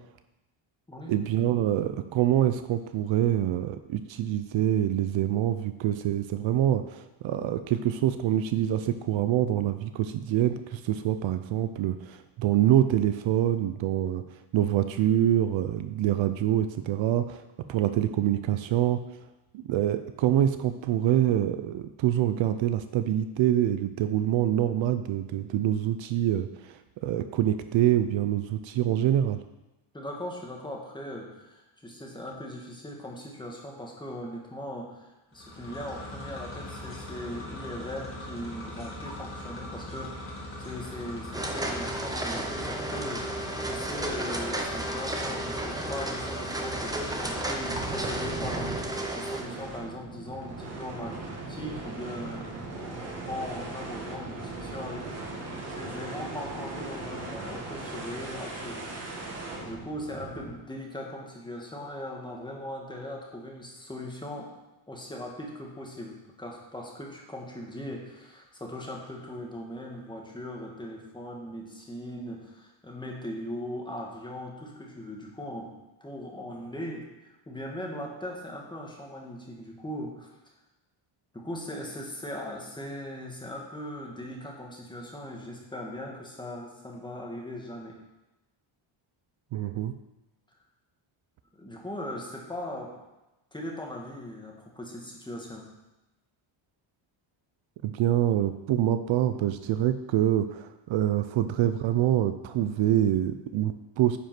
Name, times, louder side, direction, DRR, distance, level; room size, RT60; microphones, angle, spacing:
voice 1, 1.1-14.2 14.5-17.4 17.7-19.0 19.5-29.4 89.5-89.9 97.8-104.2, right 12 dB, 65° right, 10 dB, 0.6 m, -25 dB
voice 2, 29.9-51.2 51.5-58.9 59.6-64.6 64.9-75.7 76.0-80.3 81.3-88.0 91.5-92.9 93.5-95.7, left 1 dB, 10° left, -1 dB, 1.5 m, -39 dB
sound 1, 35.3-48.7, left 1 dB, 25° left, 2.2 m, -40 dB
sound 2, 41.3-49.4, right 1 dB, 10° right, 0.8 m, -33 dB
Wind Car, 47.7-60.6, right 2 dB, 30° right, 2.0 m, -38 dB
10.0 x 5.2 x 6.0 m, 1.0 s
cardioid pair, 170°, 49 cm